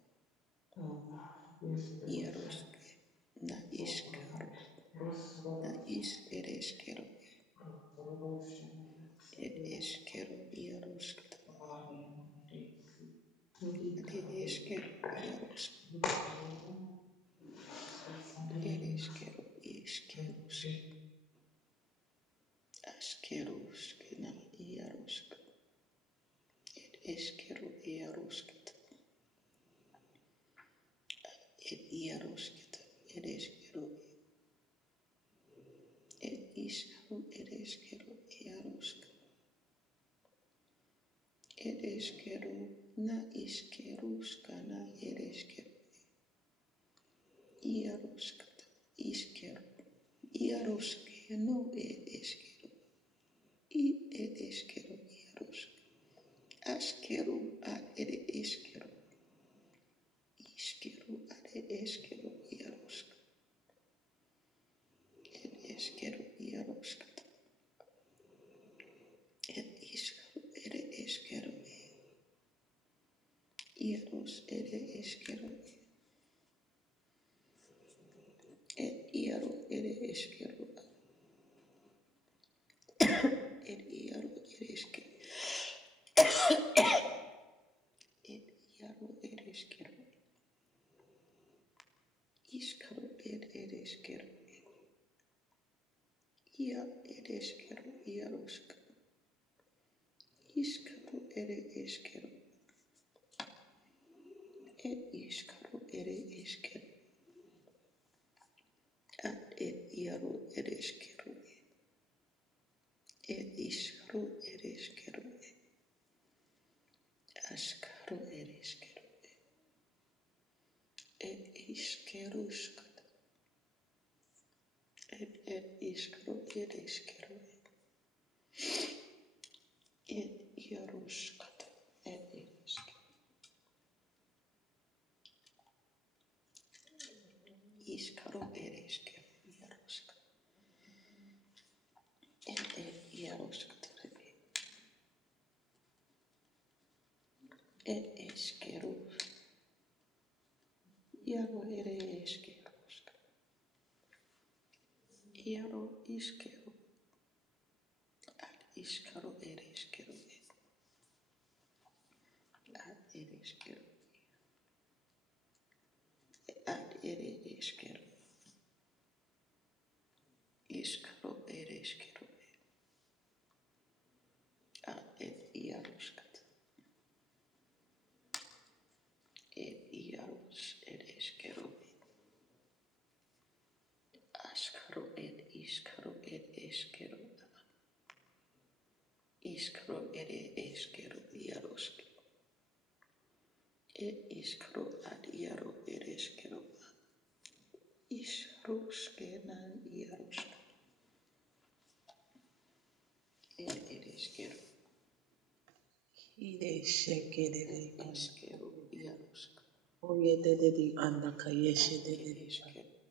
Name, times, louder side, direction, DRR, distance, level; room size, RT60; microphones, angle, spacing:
voice 1, 0.8-2.1 2.5-2.6 3.8-4.2 4.5-4.6 4.9-5.8 7.6-8.8 9.2-9.7 11.6-12.6 13.6-14.6 15.1-15.2 15.9-16.9 17.4-19.1 20.1-20.3 20.6-20.8, left 3 dB, 50° left, 0 dB, 6.9 m, -44 dB
voice 2, 2.1-2.9 3.4-4.5 5.6-7.3 9.4-11.1 14.0-15.7 17.4-17.9 18.4-19.3 19.6-20.7 22.8-25.2 26.7-28.4 31.2-33.9 35.6-35.9 36.2-39.1 41.6-45.6 47.5-48.3 49.0-49.6 50.3-52.5 53.7-55.7 56.6-58.9 60.4-63.0 65.2-67.0 68.4-69.1 69.4-72.1 73.8-75.6 77.8-80.9 83.0-83.4 83.6-85.8 86.2-87.1 88.2-88.4 88.7-89.9 92.5-94.7 96.5-98.6 100.5-102.2 103.4-103.5 104.1-106.8 109.2-111.6 113.2-115.5 117.4-118.9 121.2-122.7 125.1-127.4 128.5-128.9 130.1-130.3 130.6-131.7 132.0-132.8 137.0-140.0 140.8-141.3 142.4-144.7 147.9-149.3 151.2-152.5 152.9-153.0 155.3-156.6 158.4-160.4 162.7-163.8 166.7-168.0 170.7-172.1 174.8-176.1 178.3-178.4 179.6-181.7 184.3-187.3 189.4-191.9 193.9-196.9 198.1-200.5 203.5-204.6 207.7-209.5 211.8-211.9 212.2-212.8, left 2 dB, 15° left, 3 dB, 3.8 m, -42 dB
voice 3, 206.4-208.2 210.0-212.3, right 11 dB, 70° right, 7 dB, 2.2 m, -33 dB
28.5 x 18.5 x 7.1 m, 1.2 s
supercardioid pair, 115°, 0 cm